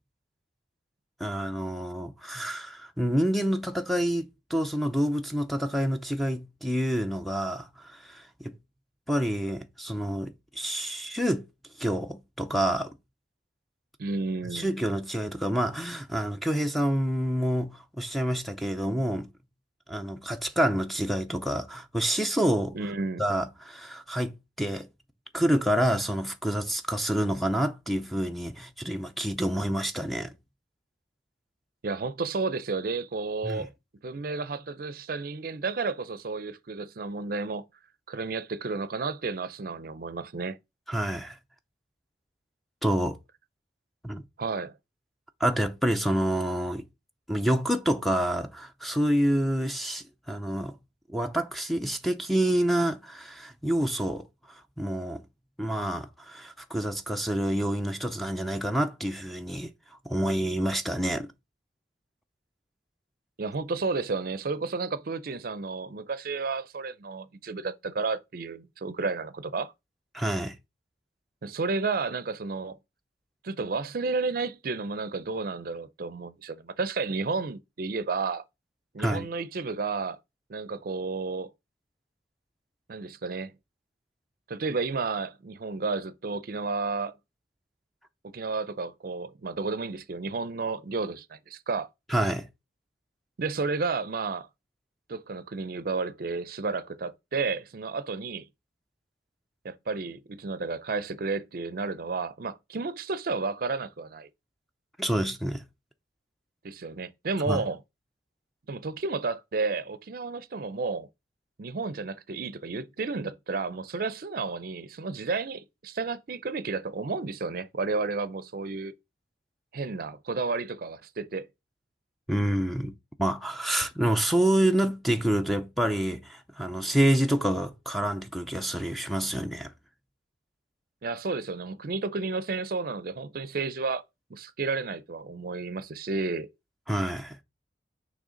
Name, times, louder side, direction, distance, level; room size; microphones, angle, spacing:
voice 1, 1.2-8.5 9.1-11.5 11.8-12.9 14.5-19.3 19.9-22.8 23.2-24.9 25.3-30.3 33.4-33.7 40.9-41.4 42.8-43.2 44.0-44.2 45.4-46.8 47.3-50.8 51.1-55.2 55.6-59.7 60.1-61.3 70.1-70.6 79.0-79.3 92.1-92.5 105.0-105.6 107.5-107.6 122.3-129.7 136.9-137.4, right 1 dB, ahead, 0.5 m, -28 dB
voice 2, 14.0-14.7 22.7-23.2 31.8-33.7 34.0-37.6 38.1-40.6 44.4-44.7 63.4-69.7 71.4-72.8 73.4-78.4 78.9-80.2 80.5-81.5 82.9-83.5 84.5-87.1 88.3-91.9 93.4-94.5 95.1-98.5 99.6-104.3 106.6-107.8 108.7-111.1 111.6-118.9 119.7-121.5 131.0-134.0 134.3-136.5, right 4 dB, 55° right, 0.5 m, -32 dB
6.4 x 3.2 x 5.0 m
head